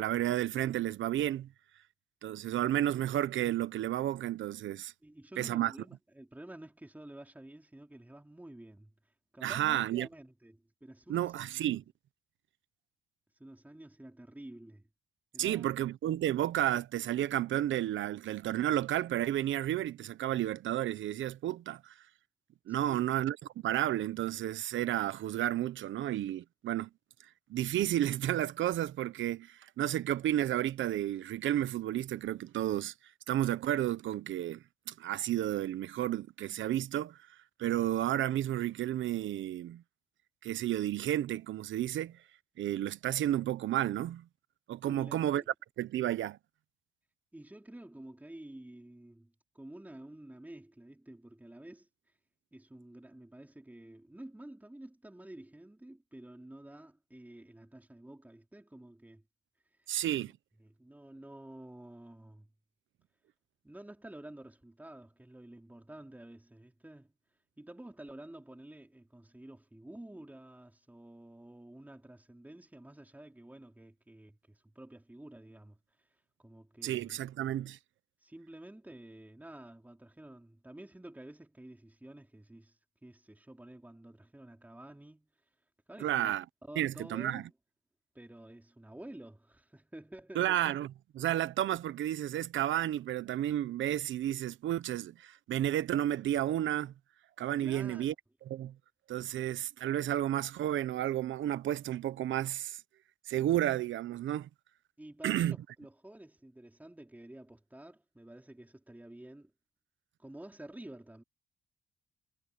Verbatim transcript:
la vereda del frente les va bien. Entonces, o al menos mejor que lo que le va a Boca, entonces Y, y yo creo pesa que el más, ¿no? problema, el problema no es que solo le vaya bien, sino que les va muy bien. Capaz no Ajá, ya- últimamente, pero hace no, unos años, así. hace unos años era terrible. Sí, Era, porque ponte Boca te salía campeón de la- del torneo local, pero ahí venía River y te sacaba Libertadores y decías, puta, no, no, no es comparable. Entonces era juzgar mucho, ¿no? Y bueno, difícil están las cosas porque no sé qué opines ahorita de Riquelme futbolista, creo que todos estamos de acuerdo con que ha sido el mejor que se ha visto, pero ahora mismo Riquelme, qué sé yo, dirigente, como se dice, eh, lo está haciendo un poco mal, ¿no? ¿O sí, cómo, la- cómo ves la perspectiva ya? y yo creo como que hay como una, una mezcla, ¿viste? Porque a la vez es un gran, me parece que no es mal, también no es tan mal dirigente, pero no da eh, en la talla de Boca, ¿viste? Como que Sí, eh, no, no, no, no está logrando resultados, que es lo, lo importante a veces, ¿viste? Y tampoco está logrando ponerle, eh, conseguir o figuras o una trascendencia más allá de que, bueno, que, que, que su propia figura, digamos. Como sí, que exactamente. simplemente, nada, cuando trajeron, también siento que a veces que hay decisiones que decís, qué sé yo, poner cuando trajeron a Cavani, Cavani es un buen Claro, jugador, tienes que tomar. todo, pero es un abuelo. Claro, o sea, la tomas porque dices es Cavani, pero también ves y dices, puchas, Benedetto no metía una, Cavani viene bien, Claro. entonces tal vez algo más joven o algo más, una apuesta un poco más segura, digamos, ¿no? Y para mí los, los jóvenes es interesante que debería apostar, me parece que eso estaría bien, como hace River también.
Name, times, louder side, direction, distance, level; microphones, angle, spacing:
voice 1, 0.0-1.5 2.2-4.9 5.4-5.7 9.4-10.1 11.1-11.8 15.4-21.9 22.7-23.4 23.6-26.9 27.5-32.9 33.3-37.2 37.6-39.8 40.4-42.2 42.6-44.2 44.7-45.4 45.8-46.4 59.9-60.3 76.8-77.8 86.0-86.4 86.8-87.4 90.3-96.9 97.4-98.1 98.5-98.7 99.1-102.8 103.3-104.5 105.2-105.6, right 12 dB, 75° right, 1.1 m, -32 dB
voice 2, 5.0-8.9 9.3-11.3 11.6-11.8 13.4-14.9 15.3-15.7 22.7-23.0 44.8-45.3 47.3-51.9 52.5-59.2 59.8-59.9 60.6-62.5 63.6-67.2 67.6-77.2 78.2-85.3 85.9-86.4 86.7-87.5 88.1-90.6 97.6-98.1 105.0-109.5 110.2-111.2, right 1 dB, 10° right, 4.5 m, -50 dB
cardioid pair, 90°, 20 cm